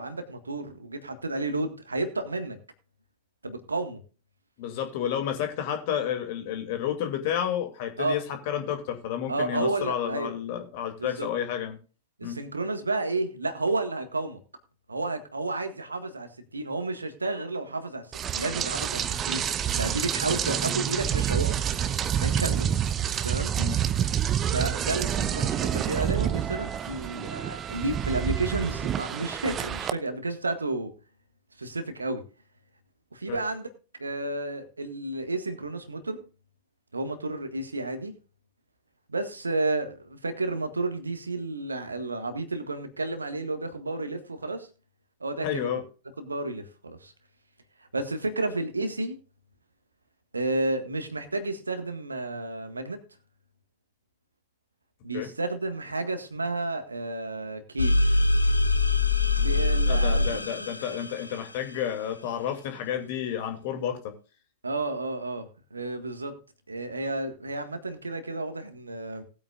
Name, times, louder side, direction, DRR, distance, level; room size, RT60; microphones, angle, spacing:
voice 1, 0.0-2.6 3.4-4.0 8.0-8.2 9.3-10.3 11.0-11.3 12.2-14.4 14.9-18.1 18.3-19.4 19.8-21.6 22.2-22.7 23.1-23.5 24.5-30.9 31.6-32.2 33.1-33.7 34.0-36.2 36.9-38.1 39.1-44.7 45.2-45.8 46.2-47.1 47.9-49.2 50.3-53.0 55.0-58.2 59.4-60.4 64.6-66.3 66.7-69.2, right 2 dB, 80° right, 8 dB, 1.7 m, -31 dB
voice 2, 4.6-11.8 12.2-12.4 23.5-23.8 33.3-33.4 45.4-45.8 55.1-55.3 59.9-64.1, left 9 dB, 50° left, 5 dB, 2.5 m, -31 dB
Rain, 18.1-29.9, right 9 dB, 25° right, 0.8 m, -28 dB
sound 1, 57.8-61.4, left 2 dB, 80° left, 0.9 m, -23 dB
19.0 x 8.7 x 2.5 m, 0.35 s
figure-of-eight pair, 90°, 0 cm